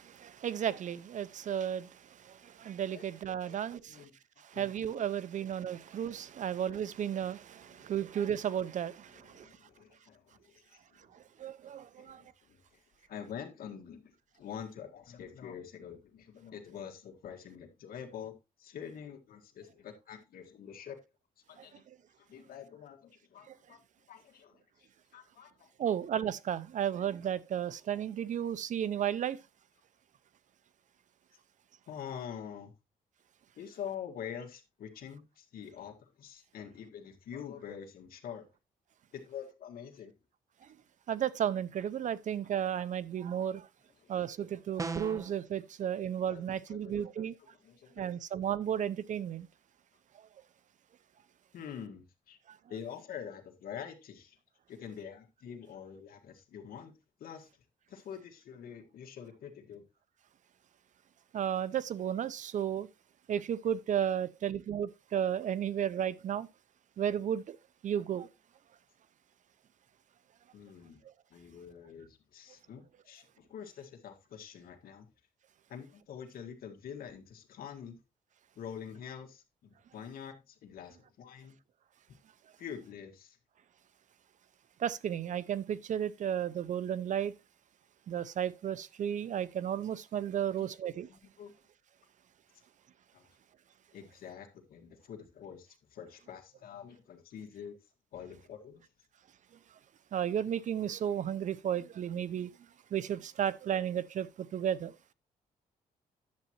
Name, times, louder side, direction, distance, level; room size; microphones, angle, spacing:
voice 1, 0.0-2.0 2.2-4.0 4.5-9.5 11.4-12.2 21.6-21.7 23.5-23.6 25.8-29.4 41.1-43.7 44.1-47.3 48.0-49.5 61.3-62.9 63.3-66.5 67.0-67.6 67.8-68.3 84.8-87.3 88.1-91.1 100.1-102.5 102.9-104.9, right 9 dB, 55° right, 0.6 m, -33 dB
voice 2, 3.4-4.1 4.5-4.9 6.4-6.6 7.7-7.9 9.1-11.1 12.0-12.6 13.0-21.0 21.5-21.8 22.2-23.8 24.1-25.7 31.9-32.7 33.6-38.5 39.1-40.1 42.0-42.1 44.0-44.2 46.3-46.4 46.7-48.1 51.5-52.4 52.7-54.4 54.7-57.5 57.9-59.8 70.5-71.0 71.3-75.1 75.7-78.0 78.6-81.6 82.6-83.4 90.4-90.7 91.1-91.5 93.1-93.3 93.9-97.8 98.1-98.8, left 8 dB, 75° left, 1.7 m, -46 dB
sound 1, 44.8-45.3, right 4 dB, 20° right, 0.7 m, -36 dB
10.5 x 7.5 x 2.9 m
cardioid pair, 115°, 15 cm